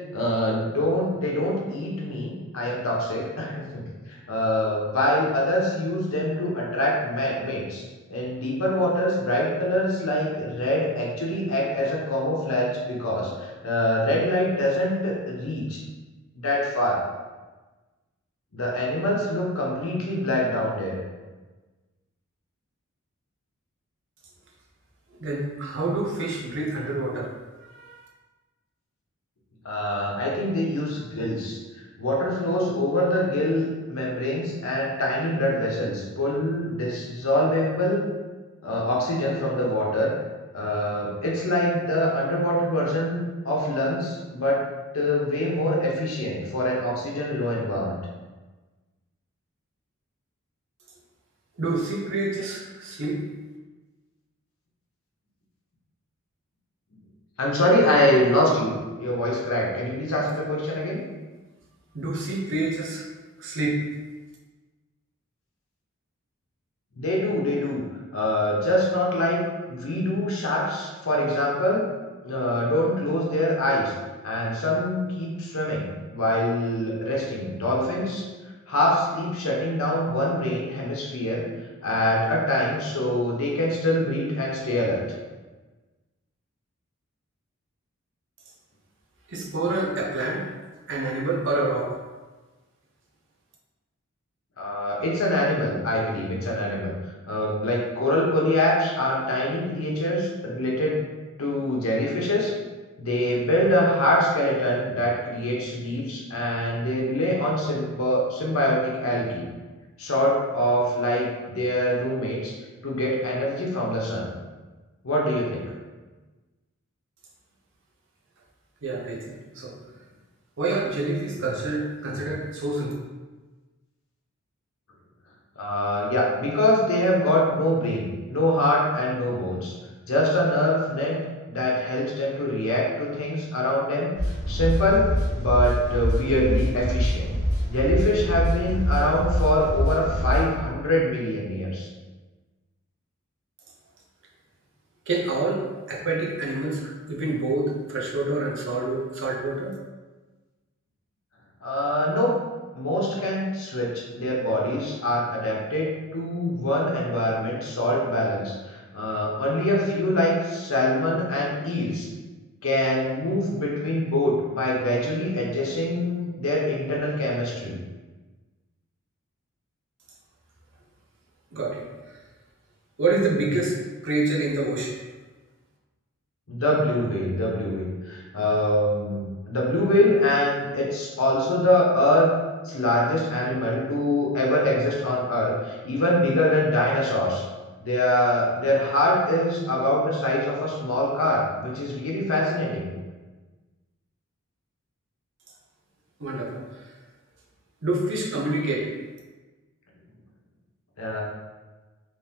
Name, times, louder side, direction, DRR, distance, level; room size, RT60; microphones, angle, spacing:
voice 1, 0.1-3.8 4.1-7.8 8.1-13.3 13.6-15.8 16.3-17.0 18.5-21.0 29.6-31.6 32.0-38.1 38.6-40.1 40.5-44.6 44.9-48.0 57.4-58.7 59.0-61.0 67.0-67.8 68.1-71.8 72.2-73.9 74.2-78.2 78.7-81.4 81.8-85.0 94.6-96.9 97.3-101.0 101.4-102.5 103.0-109.4 110.0-112.5 112.8-114.3 115.0-115.6 122.2-122.3 125.6-129.7 130.1-131.2 131.5-134.1 134.5-137.3 137.7-141.9 151.6-152.3 152.7-162.1 162.6-167.8 176.5-182.3 182.6-187.4 187.8-192.9 201.0-201.2, left 1 dB, 70° left, -2 dB, 0.8 m, -24 dB
voice 2, 25.2-27.3 27.6-28.0 51.6-53.3 61.9-63.1 63.4-63.9 89.3-90.5 90.9-92.0 118.8-119.8 120.6-122.9 145.1-149.7 171.5-171.8 173.0-173.8 174.0-175.0 196.2-196.9 197.8-198.9, right 2 dB, 60° right, -2 dB, 0.7 m, -27 dB
sound 1, 134.2-140.5, equal, 35° right, 0.9 m, -25 dB
3.5 x 3.1 x 2.8 m, 1.2 s
head